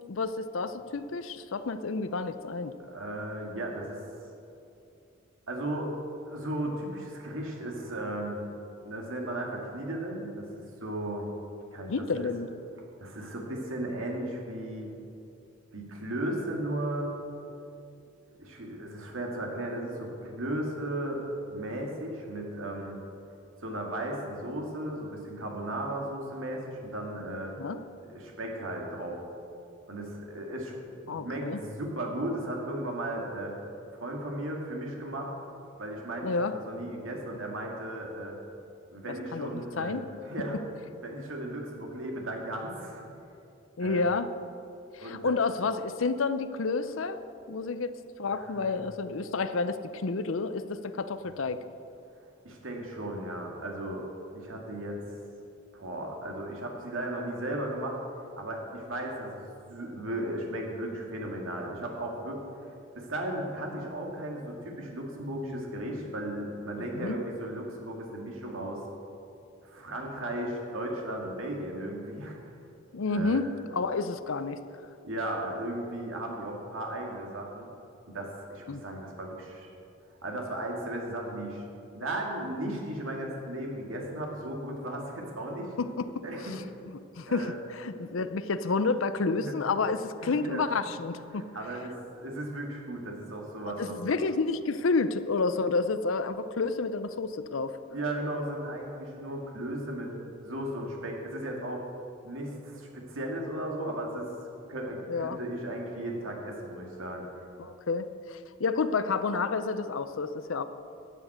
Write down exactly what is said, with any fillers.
Was ist da so typisch? Das fällt mir jetzt irgendwie gar nichts ein. Äh, ja, das ist, also so typisches Gericht ist, ähm, das nennt man einfach Knidelen. Das ist so, wie kann ich das nennen? Das ist so ein bisschen ähnlich wie, wie Klöße, nur, ich, es ist schwer zu erklären, es ist so Klöße-mäßig mit ähm, so einer weißen Soße, so ein bisschen Carbonara-Soße mäßig und dann äh, ja? Speck halt drauf. Und es, es schmeckt okay. super gut. Das hat irgendwann mal äh, ein Freund von mir für mich gemacht, weil ich meinte, ja. ich habe das noch nie gegessen und er meinte, äh, wenn, das ich kann schon, doch nicht sein. Ja, wenn ich schon in Luxemburg lebe, dann ganz. Ja. Und, und aus was sind dann die Klöße? Muss ich jetzt fragen, weil also in Österreich wären das die Knödel. Ist das der Kartoffelteig? Ich denke schon, ja. Also ich hatte jetzt, boah, also ich habe sie leider noch nie selber gemacht, aber ich weiß, dass es es schmeckt wirklich phänomenal. Ich habe auch wirklich, bis dahin kannte ich auch kein so typisch luxemburgisches Gericht, weil man denkt ja irgendwie so, Luxemburg ist eine Mischung aus Frankreich, Deutschland und Belgien irgendwie. Mhm, aber ist es gar nicht. Ja, irgendwie haben die auch ein paar eigene Sachen. Das, ich muss sagen, das war wirklich, also das war eins der besten Sachen, die ich, na, nicht, die ich in meinem ganzen Leben gegessen habe. So gut war es jetzt auch nicht. Das wird mich jetzt wundern bei Klößen, aber es klingt überraschend. Aber es, es ist wirklich gut, das ist auch so. Das ist wirklich nicht gefüllt oder so, das ist jetzt einfach Klöße mit einer Soße drauf. Ja, genau, es sind eigentlich nur Klöße mit Soße und Speck. Es ist jetzt auch nichts Spezielles oder so, aber es könnte, ja. könnte ich eigentlich jeden Tag essen, muss ich sagen. Okay. Ja gut, bei Carbonara ist ja das auch so, es ist ja auch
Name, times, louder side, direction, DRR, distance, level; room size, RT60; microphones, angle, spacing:
voice 1, 0.1-2.8 11.9-12.5 27.6-27.8 31.1-31.6 36.2-36.6 39.3-40.1 43.8-44.3 44.9-47.2 47.5-51.6 66.9-67.1 72.9-74.6 78.7-78.8 85.8-86.2 86.9-91.5 93.7-97.8 105.1-105.4 107.6-110.6, left 4 dB, 70° left, 11 dB, 0.6 m, -30 dB
voice 2, 2.9-4.0 5.5-5.9 6.2-8.4 8.8-10.5 10.8-11.3 11.7-12.3 13.0-14.9 15.7-17.2 18.4-21.2 21.5-23.0 23.6-27.5 28.0-29.2 29.9-33.5 33.9-35.3 35.8-38.4 38.9-40.6 41.0-43.1 43.8-44.1 45.0-45.3 48.3-48.9 52.4-54.0 54.3-55.0 55.7-58.0 58.4-62.4 63.0-68.8 69.6-72.4 73.1-73.4 75.0-77.7 78.1-79.7 80.2-85.8 86.2-86.5 87.3-87.6 89.3-89.6 90.2-90.6 91.3-94.2 97.9-100.1 100.4-101.8 102.2-104.3 104.7-107.2, right 1 dB, 75° right, 0 dB, 2.2 m, -36 dB
12.5 x 7.3 x 7.9 m, 2.6 s
head